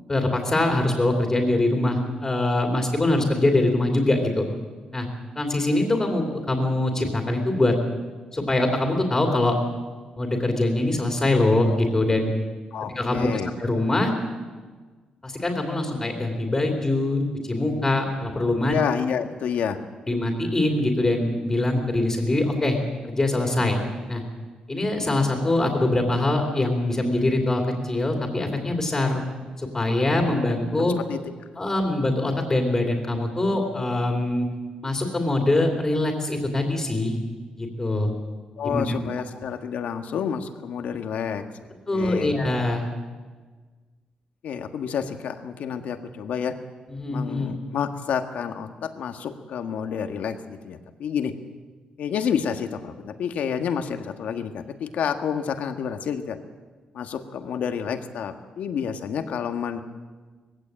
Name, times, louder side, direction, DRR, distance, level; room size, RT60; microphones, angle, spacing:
voice 1, 0.1-4.5 4.9-5.1 5.4-7.7 8.3-9.6 10.2-12.3 12.9-14.1 15.2-17.2 17.5-18.8 20.1-23.8 24.1-24.2 24.7-29.2 29.6-31.0 31.6-34.5 34.8-37.2 37.6-38.1 38.6-39.1 41.9-42.8 46.9-47.6, left 2 dB, 15° left, 2 dB, 2.9 m, -23 dB
voice 2, 12.7-13.5 18.7-19.8 31.1-31.2 38.6-41.4 41.9-42.4 44.4-46.5 47.1-51.3 52.0-56.4 56.9-59.8, left 7 dB, 75° left, 7 dB, 1.6 m, -29 dB
20.0 x 16.0 x 8.8 m, 1.4 s
wide cardioid pair, 150°, 2 cm